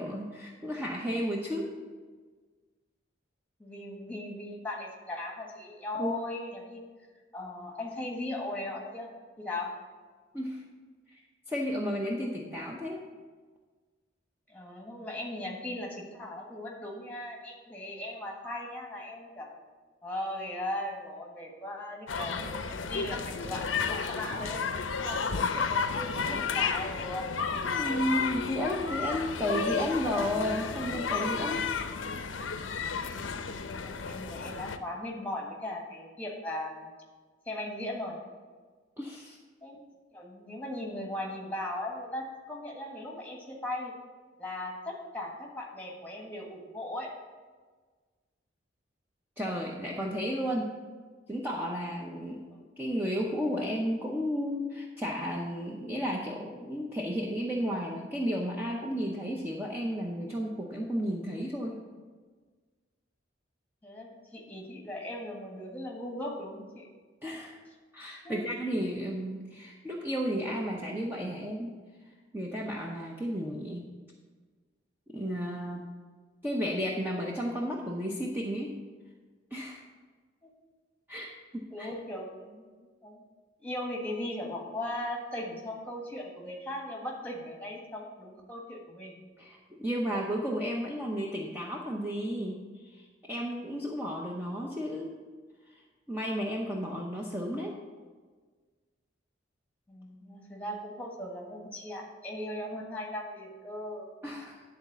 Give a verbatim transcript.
Nó hả hê một chút. vì vì vì bạn ấy xứng đáng mà chị. Eo Ừ. ơi nhắn tin ờ, anh say rượu này nọ kia thì sao? Say rượu mà nhắn tin tỉnh táo thế. Ờ, mà em thì nhắn tin là chính tả các thứ vẫn đúng nha. Em thấy em mà say nhá là em kiểu ơi ơi rồi mệt quá, nhưng mà nhắn tin là phải lạ lạ lạ thôi, chứ còn bình thường thì không chính tả là được. Diễn diễn tự diễn rồi, không nên tự diễn. Thực sự là em thấy em đã quá mệt mỏi với cả cái việc là xem anh diễn rồi. Em kiểu nếu mà nhìn người ngoài nhìn vào ấy, người ta công nhận nhá, cái lúc mà em chia tay là tất cả các bạn bè của em đều ủng hộ ấy. Trời, lại còn thế luôn. Chứng tỏ là cái người yêu cũ của em cũng chả, nghĩa là kiểu thể hiện cái bên ngoài là cái điều mà ai cũng nhìn thấy, chỉ có em là người trong cuộc em không nhìn thấy thôi. Thế là chị ý chị là em là một đứa rất là ngu ngốc đúng không chị? Thực ra thì ừm, lúc yêu thì ai mà chả như vậy hả em? Người ta bảo là cái gì nhỉ? À, cái vẻ đẹp nằm ở trong con mắt của người si tình ấy. Đúng kiểu ờ, yêu thì cái gì phải bỏ qua, tỉnh trong câu chuyện của người khác nhưng bất tỉnh ở ngay trong đúng câu chuyện của mình. Nhưng mà cuối cùng em vẫn là người tỉnh táo còn gì. Em cũng rũ bỏ được nó chứ. May mà em còn bỏ được nó sớm đấy. Ừ, thực ra cũng không sớm lắm đâu chị ạ, em yêu nhau hơn hai năm liền cơ.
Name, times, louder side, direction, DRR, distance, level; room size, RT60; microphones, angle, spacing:
voice 1, 0.0-1.7 5.9-6.1 10.3-10.6 11.1-11.2 11.5-13.1 27.6-31.7 39.0-39.4 49.4-50.7 51.3-52.4 52.8-61.8 67.2-67.6 67.9-71.8 72.3-73.9 75.1-75.9 76.4-78.8 79.5-79.8 81.1-81.9 89.4-95.1 96.1-97.8 104.2-104.6, equal, 10° right, -2 dB, 0.7 m, -33 dB
voice 2, 3.6-6.8 7.3-9.1 9.4-9.7 14.5-19.5 20.0-27.5 33.8-36.9 37.4-38.2 39.6-39.8 40.1-43.9 44.4-47.1 52.5-52.6 63.8-66.9 68.2-68.5 80.4-80.5 81.7-82.7 83.0-83.2 83.6-89.2 99.9-104.1, left 1 dB, 10° left, -1 dB, 1.4 m, -38 dB
sound 1, 22.1-34.8, left 5 dB, 90° left, 0.6 m, -32 dB
10.5 x 4.1 x 6.7 m, 1.4 s
head